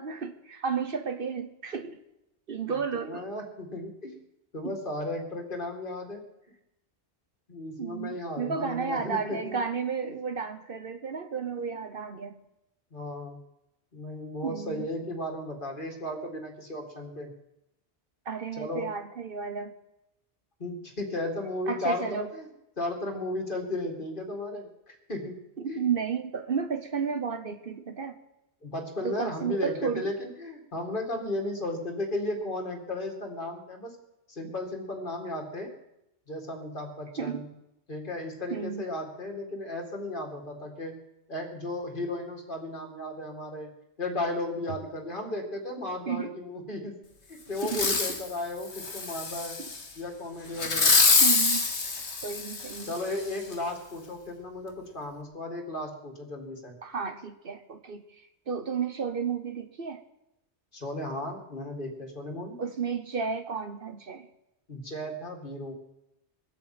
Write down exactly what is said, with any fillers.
अमीषा पटेल। बोलो। तुम्हें तुम्हें सारे एक्टर के नाम याद है, इसमें मैं ही हम्म, हार मेरे को गया लग गाना रहा याद आ गया, है। गाने में वो डांस कर रहे थे ना, तो उन्हें वो याद आ गया। हाँ, नहीं बहुत सही है, हम्म। एक ही बार में बता दे इस बार तो, बिना किसी ऑप्शन के। अरे मेरे चलो। को याद था ये वाला। ठीक है, तो मूवी अच्छा चारों चलो। तरफ, चारों तरफ मूवी चलती रहती है क्या तुम्हारे? नहीं, प- मैं बचपन में बहुत देखती थी पता है। बचपन तो में यार तब से हम भी मेरे को देखते थे, थोड़ी। लेकिन हम ना कभी ये नहीं सोचते थे कि ये कौन एक्टर है, इसका नाम क्या है, बस सिंपल सिंपल नाम याद थे, जैसा अमिताभ बच्चन, ठीक है, इस तरीके से हम्म। याद थे, लेकिन ऐसा नहीं याद होता था कि ए- जो हीरोइन है उसका भी नाम याद है हमारे, या डायलॉग भी याद कर ले। हम देखते थे मारधाड़ की मूवीज कि वो उड़ कैसा रहा है, वो किसको मार रहा है, या कॉमेडी वगैरह। हम्म, कोई नहीं कोई नहीं। चलो ए, एक लास्ट पूछो, फिर ना मुझे कुछ काम है, उसके बाद एक लास्ट पूछो जल्दी से। हाँ ठीक है ओके। तो तुमने शोले मूवी देखी है? शोले, हाँ मैंने देखी है शोले मूवी। उसमें जय कौन था, जय? जय था वीरू।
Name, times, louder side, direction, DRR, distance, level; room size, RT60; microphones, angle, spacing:
voice 1, 0.0-2.0 2.5-3.2 4.6-4.8 7.8-12.4 14.4-14.9 18.3-19.7 21.7-22.3 25.6-28.2 29.0-30.1 37.2-37.4 38.5-38.9 46.0-46.3 47.6-47.9 51.2-51.6 52.2-52.9 56.8-58.0 58.5-60.0 62.6-64.3, right 6 dB, 55° right, 8 dB, 1.2 m, -32 dB
voice 2, 2.7-4.2 4.5-6.2 7.5-9.6 10.1-10.2 11.8-11.9 12.9-13.4 13.9-17.3 18.5-18.9 20.6-22.5 22.8-25.4 25.6-25.9 28.6-34.0 34.3-35.7 36.3-37.5 37.9-41.0 41.3-43.7 44.0-47.0 47.3-49.6 50.0-51.0 52.8-56.8 60.7-62.6 64.7-65.7, left 1 dB, 50° left, 3 dB, 2.4 m, -35 dB
Fireworks, 47.6-48.2 48.7-49.8 50.6-53.0 53.5-53.6, left 4 dB, 80° left, 1.9 m, -25 dB
21.5 x 8.4 x 7.7 m, 0.89 s
omnidirectional pair, 1.1 m